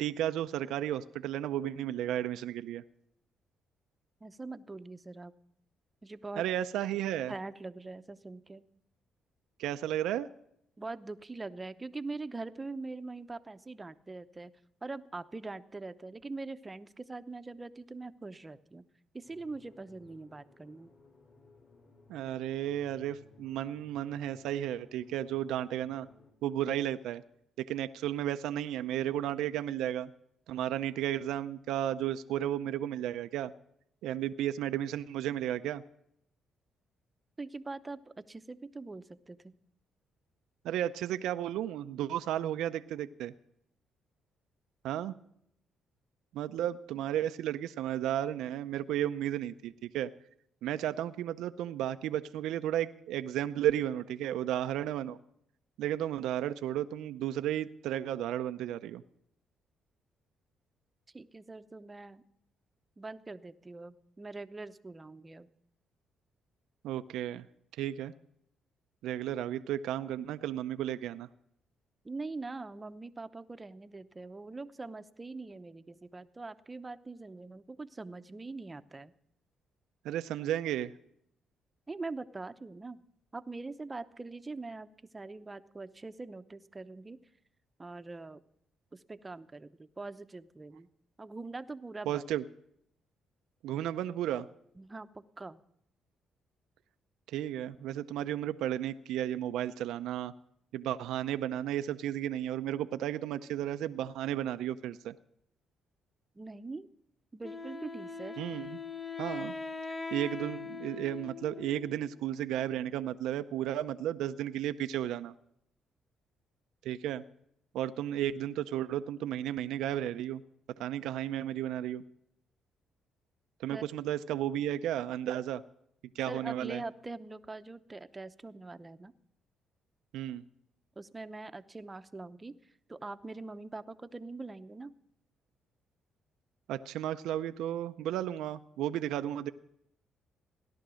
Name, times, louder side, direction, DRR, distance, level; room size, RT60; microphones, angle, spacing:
voice 1, 0.0-2.8 6.4-7.3 9.6-10.3 22.1-26.1 26.4-27.2 27.6-30.1 30.5-33.5 34.0-35.8 40.6-43.3 44.8-45.1 46.3-50.1 50.6-55.2 55.8-59.0 66.8-67.5 67.8-68.1 69.0-71.3 80.0-80.9 92.1-92.4 93.6-94.5 97.3-100.3 100.7-105.1 108.4-108.8 109.2-109.5 110.1-115.3 116.8-117.2 117.7-120.4 120.8-122.0 123.6-125.6 126.1-126.8 130.1-130.4 136.7-139.5, right 12 dB, 85° right, 11 dB, 0.5 m, -33 dB
voice 2, 4.2-5.3 6.0-6.4 7.3-8.6 10.8-14.5 14.8-18.8 19.1-20.9 37.4-38.0 38.3-39.5 46.9-47.0 61.1-62.2 63.0-65.5 72.0-79.1 81.9-83.0 83.3-84.9 85.1-87.2 87.8-88.4 88.9-90.9 91.2-92.2 94.8-95.6 106.3-106.9 107.3-108.4 123.7-123.8 126.3-129.1 131.0-132.6 132.9-134.9, right 3 dB, 20° right, 11 dB, 0.8 m, -43 dB
sound 1, 19.2-26.3, left 3 dB, 40° left, 6.9 m, -60 dB
Wind instrument woodwind instrument, 107.4-112.2, left 4 dB, 20° left, 0.8 m, -41 dB
17.0 x 11.5 x 6.3 m, 0.72 s
cardioid pair, 90°, 0 cm